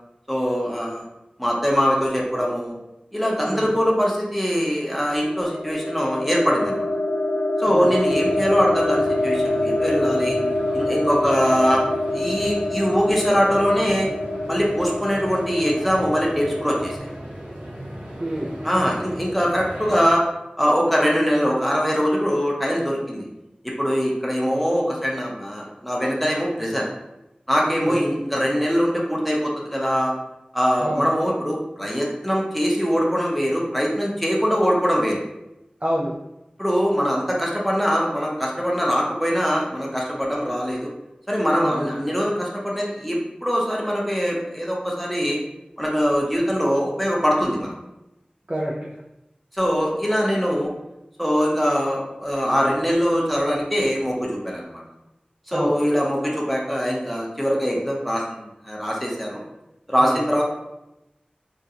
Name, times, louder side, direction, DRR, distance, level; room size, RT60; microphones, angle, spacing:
voice 1, 0.3-1.1 1.4-2.8 3.1-6.9 7.6-10.4 10.7-11.8 12.1-14.1 14.5-17.0 18.6-20.2 20.6-23.2 23.6-26.9 27.5-30.1 30.5-35.2 36.6-40.9 41.3-45.4 45.8-47.7 49.5-50.7 51.2-54.8 55.5-59.4 59.9-60.4, equal, ahead, -3 dB, 0.6 m, -22 dB
sound 1, 5.2-17.0, left 1 dB, 55° left, 0.4 m, -25 dB
sound 2, 8.1-20.1, right 1 dB, 65° right, 0.9 m, -36 dB
voice 2, 18.2-18.6 27.7-28.0 30.8-31.1 35.8-36.2 41.6-41.9 48.5-48.9 55.5-55.7 60.0-60.3, equal, 40° right, -4 dB, 0.3 m, -27 dB
2.4 x 2.2 x 2.7 m, 0.91 s
wide cardioid pair, 50°, 3 cm